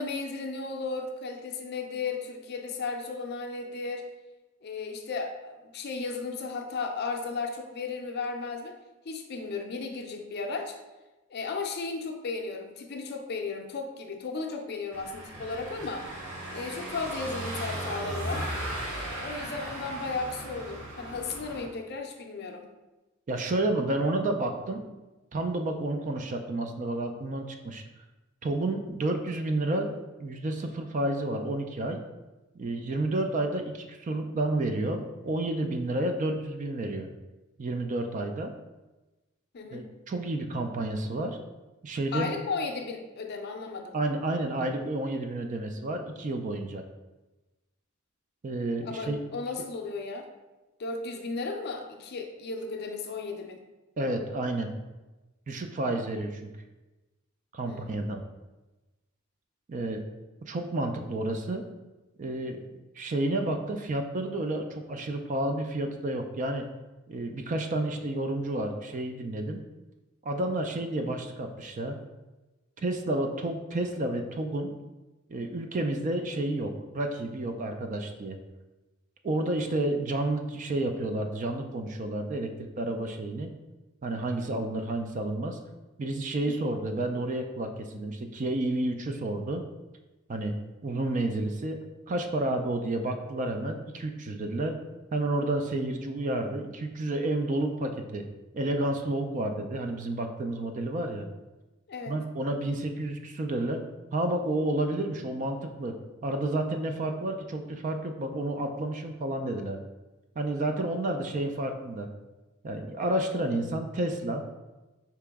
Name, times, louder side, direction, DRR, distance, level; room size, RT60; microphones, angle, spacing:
voice 1, 0.0-4.1 4.6-8.7 9.0-10.8 11.3-16.1 16.5-18.5 19.1-22.7 39.5-39.9 42.1-43.9 48.8-50.3 50.8-53.6 57.6-58.0 86.4-86.6 101.9-102.2, left 4 dB, 50° left, 4 dB, 0.5 m, -35 dB
Car passing by / Engine, 14.9-21.6, right 1 dB, 75° right, 1.2 m, -37 dB
voice 2, 23.3-24.8 25.3-27.8 28.4-29.9 30.2-32.0 32.5-37.1 37.6-38.5 39.7-41.4 41.8-42.3 43.9-46.8 48.4-49.2 54.0-54.7 55.5-56.5 57.5-58.2 59.7-60.0 60.5-61.6 62.2-62.6 63.0-66.6 67.1-69.6 70.2-72.0 72.8-74.7 75.3-78.4 79.2-83.5 84.0-85.6 86.0-89.6 90.3-90.5 90.8-94.8 95.1-98.2 98.5-101.3 102.1-103.8 104.1-106.0 106.2-109.8 110.4-112.1 112.6-114.4, right 1 dB, 35° right, 5 dB, 0.3 m, -30 dB
4.6 x 2.9 x 3.4 m, 1.1 s
head